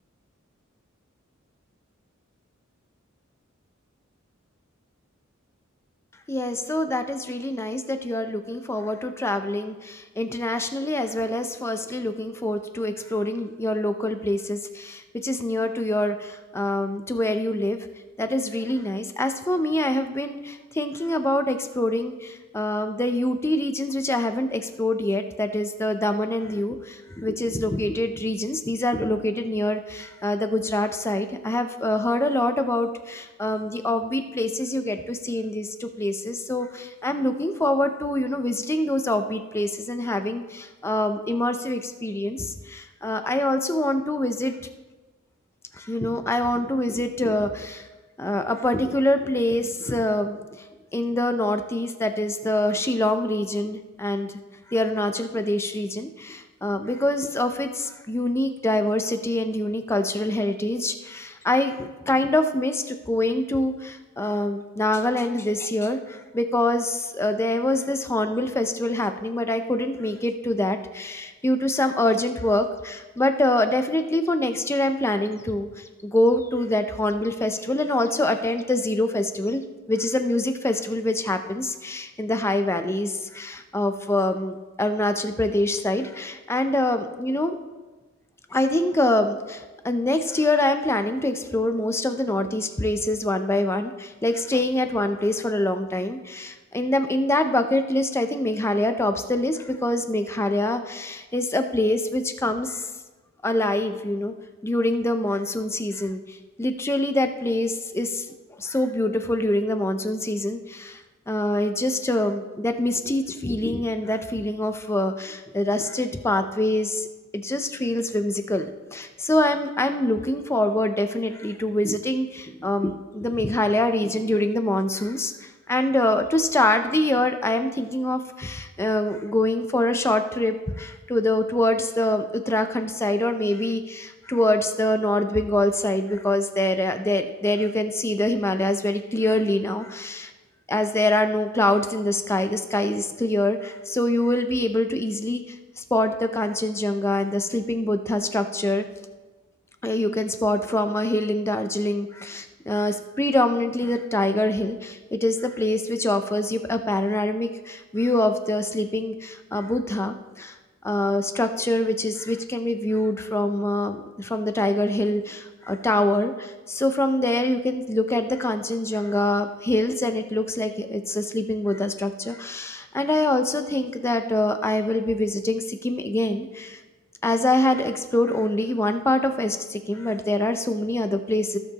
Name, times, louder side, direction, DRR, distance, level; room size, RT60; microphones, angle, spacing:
voice 1, 6.3-17.9 18.2-44.5 45.8-47.8 48.2-50.4 50.9-54.3 54.7-79.6 79.9-87.5 88.5-102.9 103.4-104.3 104.6-108.3 108.6-111.0 111.3-117.1 117.3-140.3 140.7-148.8 149.8-160.5 160.8-176.8 177.2-181.6, left 1 dB, 15° left, 8 dB, 0.5 m, -25 dB
15.5 x 6.8 x 2.9 m, 1.3 s
head